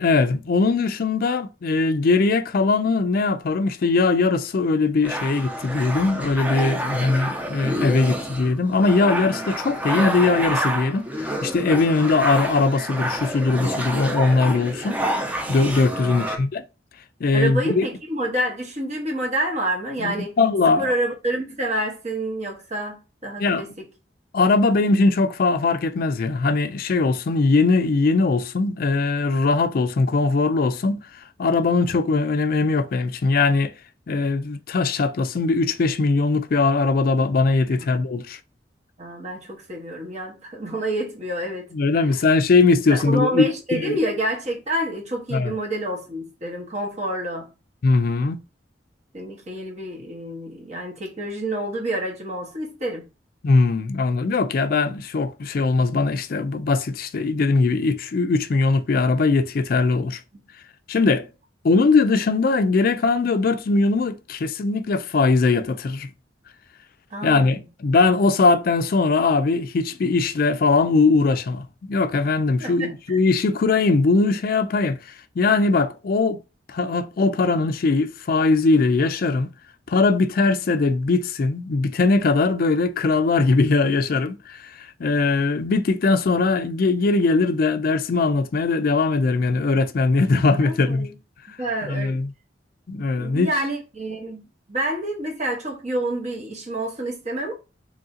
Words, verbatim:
Evet. Onun dışında e, geriye kalanı ne yaparım? İşte ya yarısı öyle bir şeye gitti diyelim. Öyle bir hani e, eve gitti diyelim. Ama ya yarısı da çok da yine de ya yarısı diyelim. İşte evin önünde ara- arabasıdır, şusudur, busudur, onlarla olsun. Dö- dört yüzün içinde. E, Arabayı geri- peki model düşündüğün bir model var mı? Yani spor Valla arabaları mı seversin yoksa daha ya klasik? araba benim için çok fa- fark etmez ya. Hani şey olsun, yeni yeni olsun, e, rahat olsun, konforlu olsun. Arabanın çok ö- önemi, önemi yok benim için. Yani e, taş çatlasın bir üç beş milyonluk bir a- arabada ba- bana yet- yeterli olur. Aa, ben çok seviyorum ya. Bana yetmiyor, evet. Öyle mi? Sen şey mi Ben istiyorsun böyle on on beş dedim iki? ya, gerçekten çok iyi bir Evet. model olsun isterim. Konforlu. Hı hı. Kesinlikle yeni bir e, yani teknolojinin olduğu bir aracım olsun isterim. Hmm, anladım. Yok ya ben çok şey olmaz bana işte b- basit işte dediğim gibi üç üç milyonluk bir araba yet yeterli olur. Şimdi onun da dışında geri kalan dört yüz milyonumu kesinlikle faize yatırırım. Aa, Yani ben o saatten sonra abi hiçbir işle falan u- uğraşamam. Yok efendim şu, şu işi kurayım, bunu şey yapayım. Yani bak o pa- o paranın şeyi faiziyle yaşarım. Para biterse de bitsin. Bitene kadar böyle krallar gibi ya yaşarım. Ee, bittikten sonra ge- geri gelir de dersimi anlatmaya da devam ederim yani öğretmenliğe devam ederim. süper, evet. Ee, evet, hiç. Yani e, ben de mesela çok yoğun bir işim olsun istemem.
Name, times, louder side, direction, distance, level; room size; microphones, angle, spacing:
voice 1, 0.0-15.0 15.5-16.6 17.2-17.9 20.0-20.9 23.4-23.6 24.3-31.1 31.4-33.7 34.1-38.4 41.7-43.4 43.7-44.0 45.3-45.5 47.8-48.4 53.4-60.2 60.9-61.3 61.6-66.1 67.2-75.0 75.4-76.4 76.7-79.5 79.9-91.1 91.9-92.3 92.9-93.5, left 3 dB, 55° left, 0.4 m, -20 dB
sound 1, 5.0-16.4, right 1 dB, 10° right, 0.5 m, -28 dB
voice 2, 17.3-20.4 20.7-23.7 37.6-37.9 39.0-41.7 42.0-42.2 42.9-47.5 49.1-53.1 67.1-67.7 72.6-73.2 90.6-91.1 91.6-92.3 93.2-97.5, right 1 dB, 40° right, 1.1 m, -28 dB
3.1 x 2.7 x 3.7 m
head